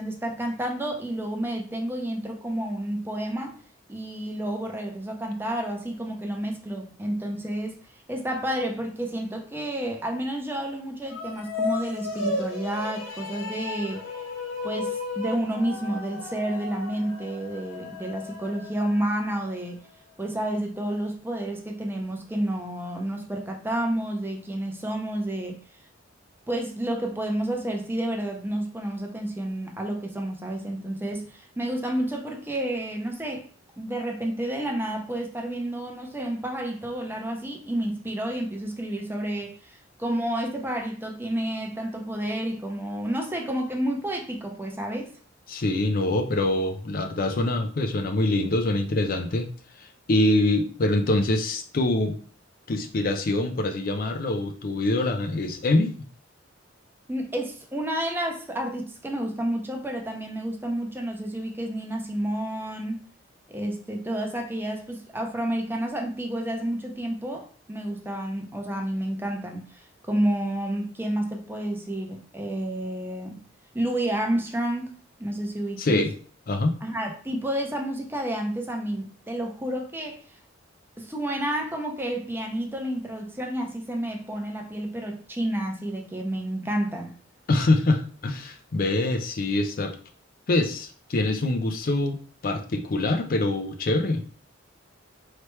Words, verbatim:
de estar cantando y luego me detengo y entro como a un poema y luego regreso a cantar o así, como que lo mezclo. Entonces está padre porque siento que, al menos yo hablo mucho de temas como de la espiritualidad, cosas de, pues, de uno mismo, del ser, de la mente, de, de la psicología humana o de, pues, sabes, de todos los poderes que tenemos que no nos percatamos, de quiénes somos, de, pues, lo que podemos hacer si de verdad nos ponemos atención a lo que somos, ¿sabes? Entonces me gusta mucho porque, no sé, de repente de la nada puedo estar viendo, no sé, un pajarito volar o así y me inspiro y empiezo a escribir sobre cómo este pajarito tiene tanto poder y como, no sé, como que muy poético, pues, ¿sabes? Sí, no, pero la verdad suena, pues, suena muy lindo, suena interesante. Y, pero entonces tu, tu inspiración, por así llamarlo, o tu ídola es Emi. Mm, Es una de las artistas que me gusta mucho, pero también me gusta mucho, no sé si ubiques Nina Simón, este, todas aquellas pues, afroamericanas antiguas de hace mucho tiempo, me gustaban, o sea, a mí me encantan. Como, ¿quién más te puede decir? Eh, Louis Armstrong, no sé si ubiques. Sí, ajá. Ajá, tipo de esa música de antes a mí, te lo juro que suena como que el pianito, la introducción y así se me pone la piel, pero china, así de que me encantan. Ve, sí, está, pues, tienes un gusto particular, pero chévere.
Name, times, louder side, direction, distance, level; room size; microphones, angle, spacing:
voice 1, 0.0-3.6 3.9-7.8 8.1-14.1 14.6-19.8 20.2-25.6 26.5-33.5 33.8-45.1 57.1-63.0 63.5-73.4 73.7-74.9 75.2-76.1 76.8-80.4 81.0-87.1, right 1 dB, 10° right, 0.6 m, -30 dB
sound 1, 11.0-19.5, left 3 dB, 75° left, 1.0 m, -34 dB
voice 2, 45.5-49.5 49.8-52.2 52.7-55.9 75.8-76.1 76.5-76.7 87.5-90.0 90.5-94.2, left 2 dB, 45° left, 0.5 m, -24 dB
4.3 x 3.3 x 3.1 m
head